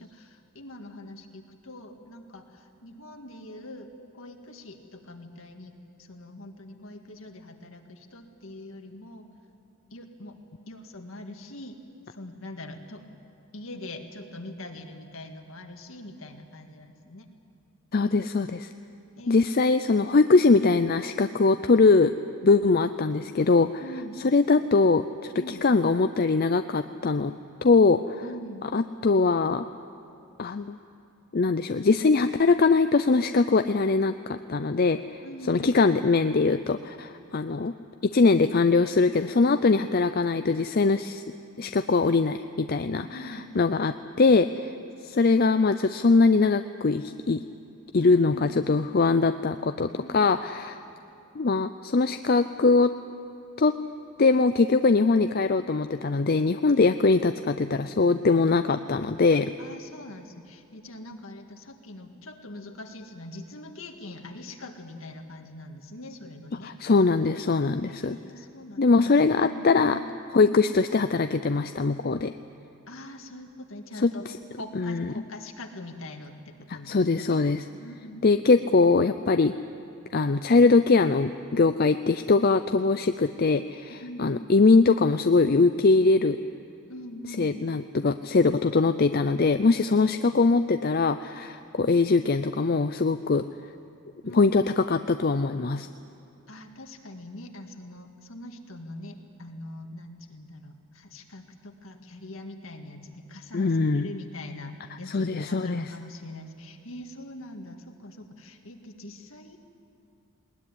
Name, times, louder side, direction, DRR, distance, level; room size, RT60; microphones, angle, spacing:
voice 1, 0.0-9.3 9.9-10.4 10.7-11.8 12.1-13.0 13.5-17.3 19.2-19.5 23.8-24.2 25.3-25.6 28.2-28.6 35.2-35.8 42.9-43.4 48.0-48.7 49.9-50.3 59.6-66.7 67.8-70.0 70.3-70.6 72.9-74.3 74.5-77.0 77.3-77.4 77.8-78.3 83.9-84.3 86.9-87.5 90.0-90.1 94.2-94.5 96.5-109.6, left 1 dB, 65° left, 5 dB, 1.9 m, -43 dB
voice 2, 17.9-18.7 19.3-22.1 22.4-23.8 24.2-27.3 27.6-28.3 28.7-29.6 30.4-30.8 31.3-35.0 35.5-37.7 38.0-41.2 41.6-44.7 45.0-47.4 47.9-50.8 51.4-52.9 53.6-53.7 54.2-59.5 66.6-68.2 68.8-70.0 70.3-72.3 73.9-74.4 74.8-75.1 76.9-77.6 78.2-79.5 80.1-86.4 87.4-93.4 94.3-95.9 103.5-104.1 105.1-105.9, left 3 dB, 45° left, 9 dB, 0.5 m, -22 dB
20.5 x 19.5 x 9.8 m, 2.8 s
head